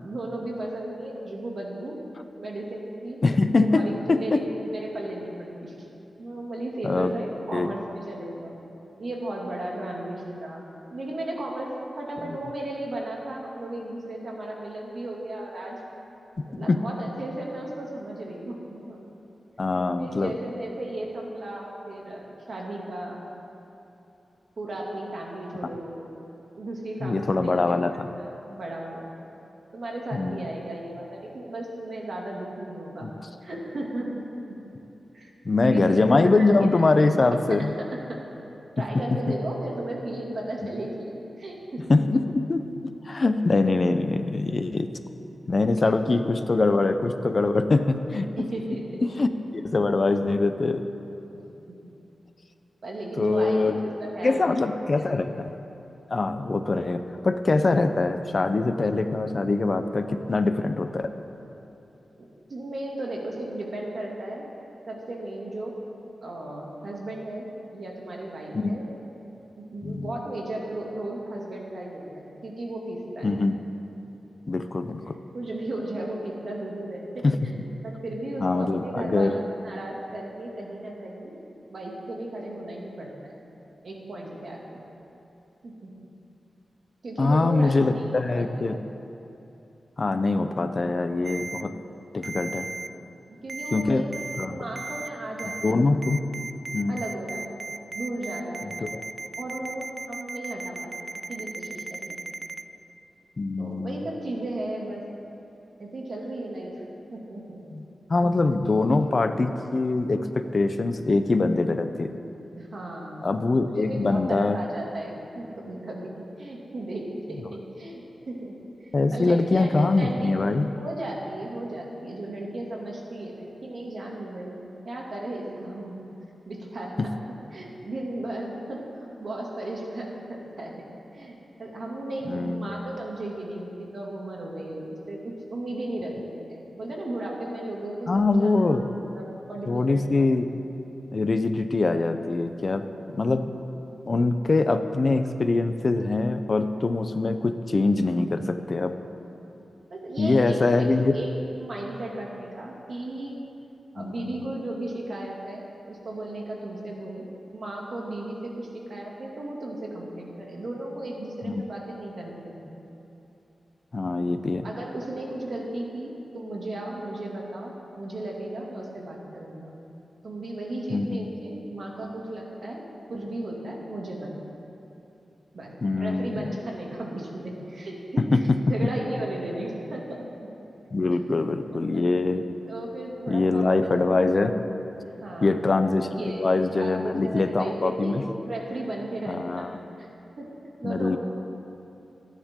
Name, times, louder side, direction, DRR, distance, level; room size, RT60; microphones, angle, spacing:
voice 1, 0.0-1.9 2.4-3.2 3.7-5.7 6.2-8.5 9.0-10.6 10.9-11.7 12.0-15.8 16.5-19.0 20.0-23.2 24.6-25.9 26.6-27.5 28.2-29.1 29.7-33.1 33.4-34.1 35.1-35.3 35.6-36.8 38.1-38.2 38.8-41.1 41.4-42.0 46.6-46.7 48.4-49.1 51.7-51.9 52.8-55.0 62.2-64.5 64.9-65.8 66.2-68.9 69.6-73.3 75.3-77.6 77.8-81.3 81.7-83.4 83.8-84.8 85.6-85.9 87.0-88.7 93.3-94.1 94.5-95.8 96.9-98.8 99.4-102.2 103.6-105.0 105.8-106.7 107.1-107.6 112.6-113.3 113.7-118.0 118.3-118.5 118.8-120.4 120.8-124.6 124.8-125.9 126.5-127.1 127.5-130.9 131.1-136.2 136.5-138.8 139.1-140.3 149.4-149.6 149.9-150.9 151.1-153.4 153.9-157.3 157.5-162.6 164.6-169.7 170.2-172.8 173.1-174.3 175.5-178.4 178.7-180.2 181.4-181.5 181.9-182.0 182.7-183.6 185.0-185.7 186.1-186.4 186.7-188.1 188.4-189.7 190.0-190.1 190.4-191.2, right 1 dB, 60° right, -2 dB, 2.4 m, -35 dB
voice 2, 3.2-4.4 6.8-7.1 7.5-7.7 12.3-12.4 16.4-16.8 19.6-20.3 27.0-28.1 30.1-30.4 33.0-33.1 35.4-37.7 41.9-44.9 45.5-48.5 49.0-49.3 49.6-50.8 53.2-53.8 54.2-55.5 56.1-61.1 68.5-68.7 69.8-70.1 73.2-73.6 74.5-75.2 77.2-77.4 78.4-79.4 87.2-88.8 90.0-91.7 92.1-92.7 93.7-94.0 94.4-94.6 95.6-96.2 96.7-97.0 98.8-99.0 103.4-104.0 107.7-107.8 108.1-112.1 113.2-114.6 118.9-120.7 127.0-127.1 132.3-132.7 138.1-138.8 139.7-140.5 141.1-142.8 143.1-143.5 144.1-149.0 150.2-151.1 154.0-154.4 161.4-161.6 163.9-164.7 170.9-171.3 175.8-176.5 178.2-178.9 180.9-182.4 183.3-184.5 185.4-186.1 186.4-188.2 189.3-189.7 190.8-191.2, left 3 dB, 40° left, 8 dB, 0.7 m, -23 dB
Ringtone, 91.2-91.6 92.2-92.9 93.5-93.8 94.1-94.5 94.8-95.1 95.4-95.7 96.0-102.6, right 3 dB, 40° right, 0.4 m, -36 dB
28.0 x 10.0 x 3.8 m, 2.9 s
wide cardioid pair, 130°, 0 cm